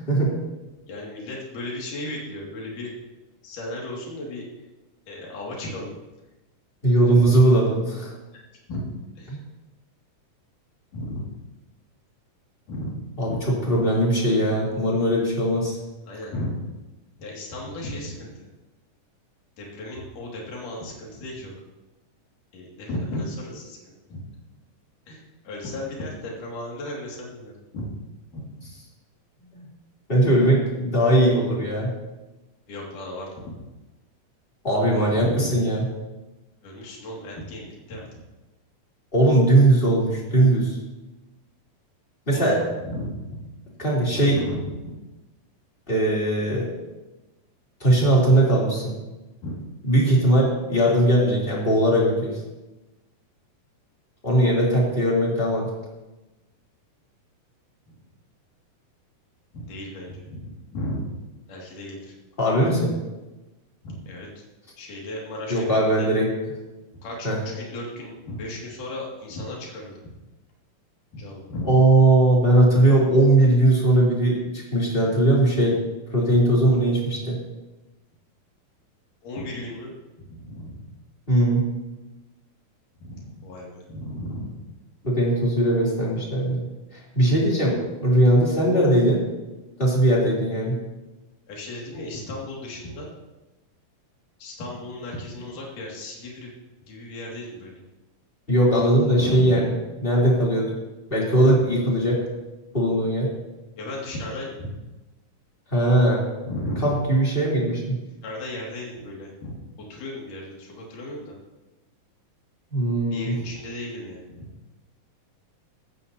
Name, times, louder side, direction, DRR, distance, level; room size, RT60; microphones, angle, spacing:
voice 1, 0.9-2.9 3.4-4.5 5.1-5.9 7.1-7.2 8.7-8.8 9.2-9.4 10.9-11.2 12.7-13.0 13.3-13.4 16.1-16.6 17.2-18.3 19.6-21.5 22.5-23.8 24.1-24.2 25.1-27.9 28.3-28.4 32.7-33.6 35.1-35.6 36.6-38.0 42.3-42.5 42.8-43.4 44.1-45.0 49.4-49.6 57.9-58.0 59.5-61.1 61.5-62.2 63.8-64.3 64.8-66.1 67.0-70.1 71.1-71.8 79.2-80.8 83.0-84.6 91.5-93.1 94.4-96.5 96.9-97.8 99.1-99.6 103.8-104.7 106.4-107.0 108.2-109.5 109.9-111.3 113.1-114.4, left 1 dB, 65° left, -3 dB, 3.9 m, -35 dB
voice 2, 6.8-8.1 9.3-9.4 13.2-13.4 13.7-15.8 29.5-29.6 30.1-31.9 34.6-35.8 39.1-40.8 42.3-42.6 43.8-44.4 45.9-46.7 47.8-48.9 49.8-52.4 54.2-55.7 62.4-62.9 65.5-66.3 67.2-67.4 71.6-75.8 76.1-77.4 81.3-81.6 85.0-86.6 87.1-89.2 89.8-90.8 98.5-99.7 100.0-100.7 101.1-102.2 102.7-103.3 105.7-106.2 106.8-108.0 112.7-113.3, right 1 dB, 15° left, -5 dB, 3.2 m, -19 dB
14.5 x 14.0 x 2.9 m, 1.1 s
omnidirectional pair, 3.9 m